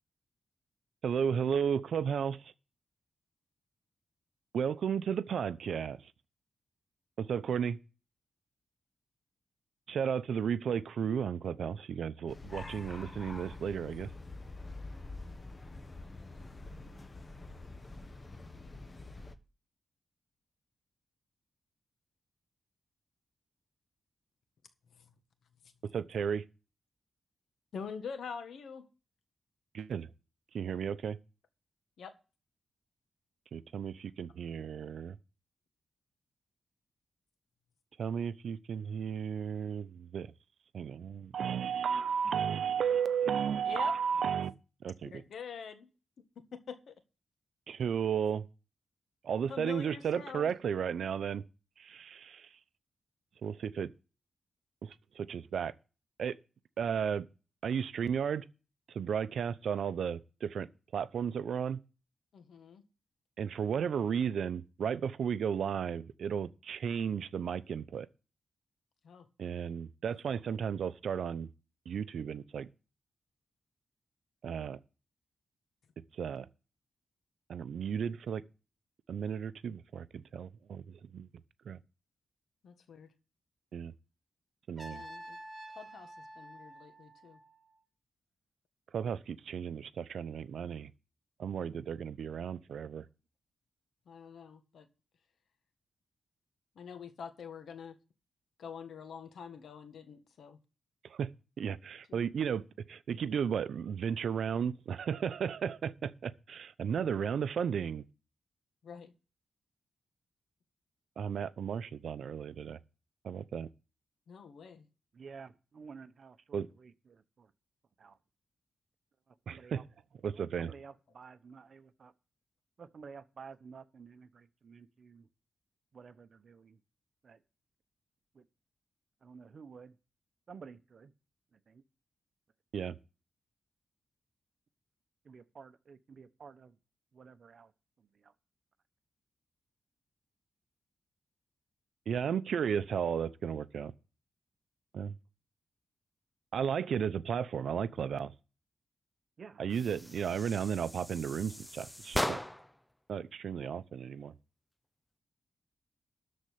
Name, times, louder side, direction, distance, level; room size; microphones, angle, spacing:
voice 1, 1.0-2.5 4.5-6.0 7.2-7.8 9.9-14.1 25.9-26.4 29.7-30.1 30.5-31.2 33.5-35.2 38.0-40.3 40.7-44.5 44.8-44.9 47.7-48.5 49.2-51.4 51.8-52.5 53.4-53.9 54.8-55.7 56.2-56.4 56.8-57.2 57.6-58.4 58.9-60.7 60.9-61.8 63.4-68.1 69.4-71.5 71.9-72.7 74.4-74.8 76.2-76.5 77.5-78.4 79.1-80.8 81.1-81.3 81.7-81.8 83.7-83.9 84.7-85.0 88.9-90.9 91.4-93.1 101.1-101.3 101.6-102.6 102.9-108.0 111.2-112.8 113.2-113.7 116.5-116.7 119.5-119.8 120.2-120.7 132.7-133.0 142.1-143.9 144.9-145.1 146.5-148.3 149.6-152.4 153.1-154.3, right 7 dB, 75° right, 0.7 m, -34 dB
sound 1, 12.3-19.4, left 2 dB, 25° left, 1.1 m, -46 dB
voice 2, 27.7-28.9 32.0-32.1 43.6-43.9 45.1-45.9 46.3-46.9 49.5-50.5 62.3-62.8 69.0-69.3 82.6-83.1 84.9-85.4 85.7-87.4 94.1-94.9 96.7-98.0 98.6-100.6 102.1-102.3 108.8-109.1 114.3-114.9, left 6 dB, 75° left, 1.7 m, -45 dB
Trumpet, 84.8-87.7, right 1 dB, 10° right, 4.1 m, -49 dB
voice 3, 115.1-117.5 118.0-118.2 119.3-119.8 120.3-122.1 122.8-125.3 125.9-126.8 127.2-127.4 128.3-128.4 129.2-130.0 130.5-131.1 131.5-131.8 135.2-136.8 137.1-137.7 138.0-138.3 149.4-149.7, right 5 dB, 55° right, 1.0 m, -52 dB
sound 2, 149.7-152.8, left 1 dB, 5° left, 0.5 m, -38 dB
13.0 x 4.4 x 8.4 m
wide cardioid pair, 110°, 0 cm